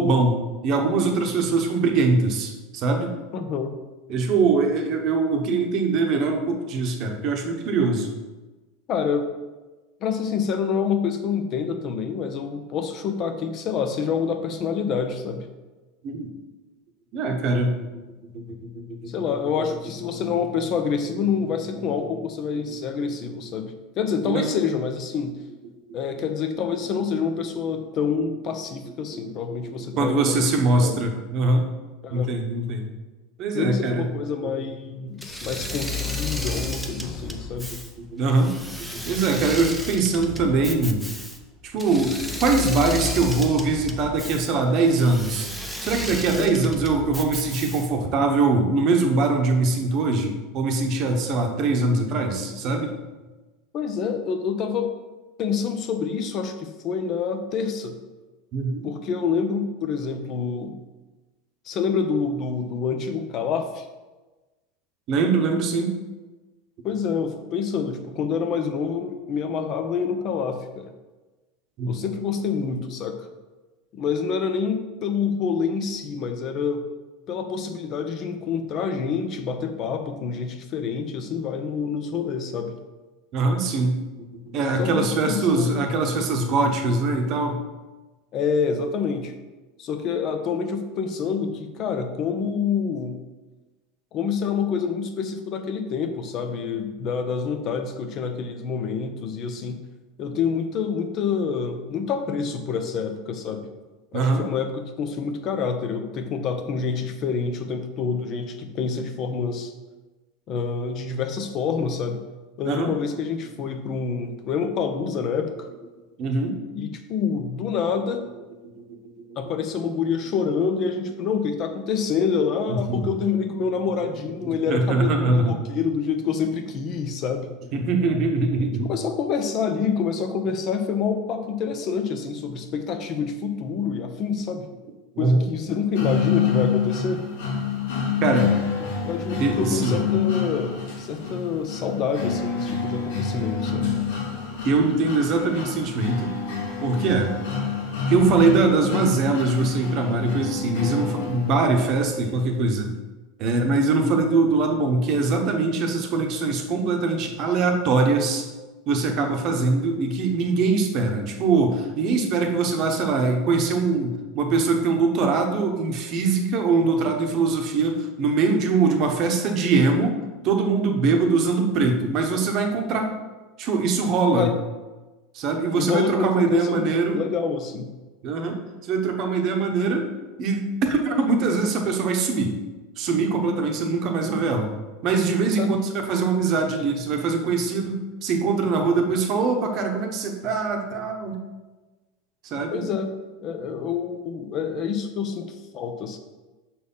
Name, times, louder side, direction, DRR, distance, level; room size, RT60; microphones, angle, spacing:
voice 1, 0.0-3.1 4.1-8.1 16.0-16.3 17.1-17.9 18.3-19.1 22.7-22.8 24.3-24.5 29.3-29.4 29.7-31.7 32.1-32.9 33.4-34.0 37.7-41.0 41.6-45.5 45.8-53.0 58.5-58.9 65.1-65.9 71.8-72.0 83.3-87.6 104.1-104.4 112.6-112.9 116.2-116.6 118.8-119.0 119.3-119.4 122.7-123.1 124.4-125.5 127.7-128.9 135.1-135.5 138.2-138.5 139.4-140.0 144.6-146.4 146.8-147.3 148.1-152.9 153.4-158.4 158.9-170.2 170.4-173.1 173.6-174.5 175.3-177.2 178.2-178.6 178.9-180.1 180.4-182.5 183.0-184.7 185.0-191.4 192.4-192.8, right 3 dB, 40° right, 4 dB, 1.0 m, -22 dB
voice 2, 3.3-3.7 8.9-9.3 10.0-15.5 19.1-25.4 25.9-31.0 32.0-32.3 33.5-37.7 46.3-46.7 53.7-54.9 55.4-58.0 58.8-60.8 61.7-63.9 66.8-70.9 71.8-73.3 73.9-76.9 77.3-82.7 84.8-85.8 88.3-89.3 89.8-93.2 94.1-99.8 100.2-103.7 104.1-109.7 110.5-112.2 112.6-115.7 116.7-118.2 119.4-127.5 128.8-134.7 135.2-137.3 138.1-138.6 139.0-144.0 174.3-174.5 175.8-176.8 177.1-177.9 185.6-185.7 192.7-196.2, left 6 dB, 35° left, 7 dB, 0.7 m, -27 dB
Engine / Mechanisms, 35.2-48.1, left 2 dB, ahead, 0.6 m, -33 dB
creepy guitar loop, 136.0-151.9, left 6 dB, 80° left, 1.8 m, -27 dB
6.4 x 4.3 x 5.5 m, 1.2 s
supercardioid pair, 155°, 0 cm